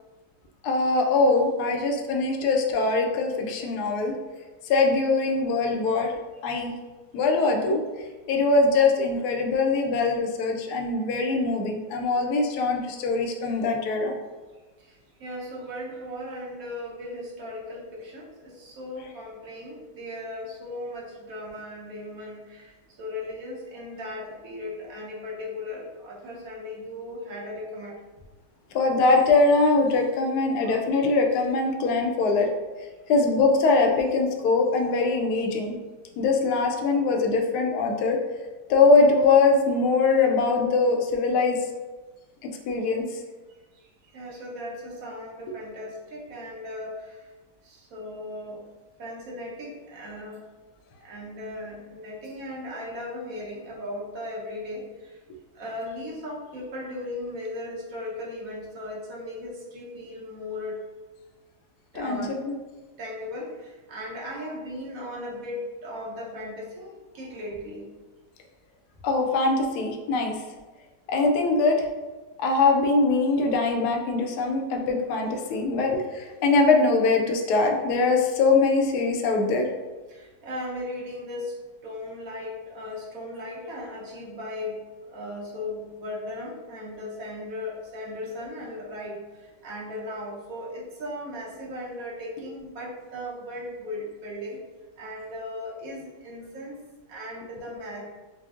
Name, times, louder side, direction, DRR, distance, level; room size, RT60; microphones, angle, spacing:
voice 1, 0.6-4.2 4.7-6.1 6.4-6.7 7.1-7.8 8.3-14.2 28.7-32.5 33.1-35.8 36.2-38.2 38.7-41.6 42.4-43.1 61.9-62.5 69.0-70.4 71.1-71.9 72.4-79.7, left 3 dB, 75° left, 1 dB, 1.1 m, -22 dB
voice 2, 14.8-28.0 43.7-47.3 47.6-48.7 49.0-50.5 51.0-55.2 55.5-60.8 61.9-62.3 63.0-67.9 80.1-81.6 81.8-94.6 95.0-98.0, left 1 dB, 60° right, -4 dB, 1.1 m, -37 dB
5.9 x 2.0 x 2.4 m, 1.3 s
omnidirectional pair, 1.8 m